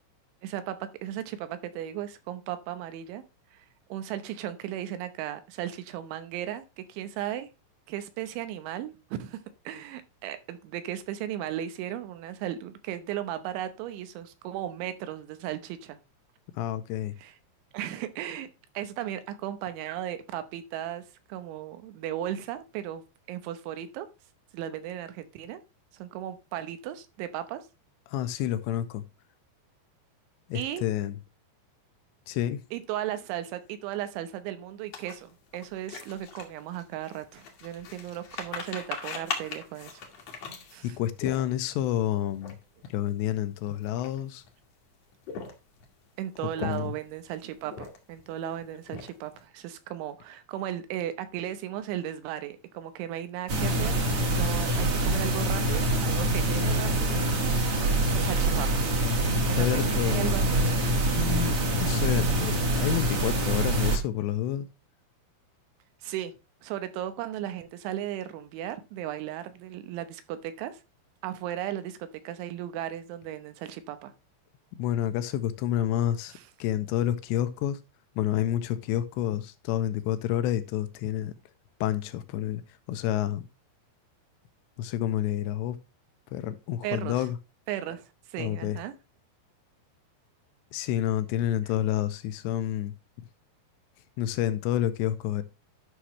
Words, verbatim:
Esa papa, esa salchipapa que te digo es con papa amarilla, un salchichón que le dicen acá, salchichón manguera, que quién sabe qué especie animal, eh, de qué especie animal le hicieron, una sal, que es de lo más barato y eso es como metros de salchicha. Ah, ok. Eso también acompañado de papitas como de bolsa, pero en fosforito, se las venden en Argentina, son como palitos de papas. Ah, sí, los conozco. Y Este, sí. Y todas las salsas, y todas las salsas del mundo y queso. Eso es lo que comíamos a cada rato. Yo no entiendo uno cómo no se le tapa una arteria con eso. Y cuestión, ¿eso lo vendían en todos lados? En ¿O todo lado cómo? venden salchipapa. En todo lado venden salchipapa. Eso es como, como el, eh, aquí le decimos el desvare. Como que no hay nada que hacer. No hay que comer algo rápido, algo que llene rápido. Pues salchipapa. A ver, Entonces, hay algo por, así. no sé, ¿hay veinticuatro horas de eso por las dudas? Sí, sobre todo cuando la gente sale de rumbear, de bailar de las discotecas. Afuera de las discotecas hay lugares donde venden salchipapa. Bueno, acá se acostumbra más que en todos los kioscos, bueno, hay muchos kioscos todos veinticuatro horas y todos tienen panchos, ponele. O sea, no sé cómo le dirás vos, pero un hot Perros, dog. perros, Ah, sí, ok. ajá. Sí, no, tienen en todos lados y son, no sé, en todos los kioscos.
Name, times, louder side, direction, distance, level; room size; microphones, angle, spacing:
voice 1, 0.4-3.2 3.5-7.5 7.9-9.4 9.7-16.0 17.2-17.3 17.7-18.5 18.7-21.0 21.3-23.0 23.3-24.1 24.5-25.6 25.9-27.7 30.5-30.8 32.7-40.0 40.7-41.0 46.2-54.0 54.3-57.2 58.2-58.9 59.5-60.6 66.0-70.8 71.2-74.1 76.3-76.4 86.8-87.2 87.7-88.9, right 11 dB, 85° right, 3.3 m, -36 dB
voice 2, 16.6-17.1 28.1-29.0 30.5-31.2 32.3-32.6 40.8-42.6 42.9-44.4 46.6-46.9 59.3-60.4 61.2-64.7 74.7-76.3 76.6-77.8 78.2-81.3 81.8-82.6 82.9-83.5 84.8-85.8 86.3-87.4 88.4-88.8 90.7-92.9 94.2-95.4, left 11 dB, 85° left, 2.8 m, -29 dB
sound 1, 34.9-41.8 42.3-42.5 42.8-43.0 43.7-44.5 45.1-45.9 46.4-47.1 47.7-48.2 48.6-49.4, left 5 dB, 65° left, 1.6 m, -39 dB
sound 2, 53.5-64.0, right 1 dB, 50° right, 1.8 m, -25 dB
11.5 x 6.0 x 3.1 m
omnidirectional pair, 5.3 m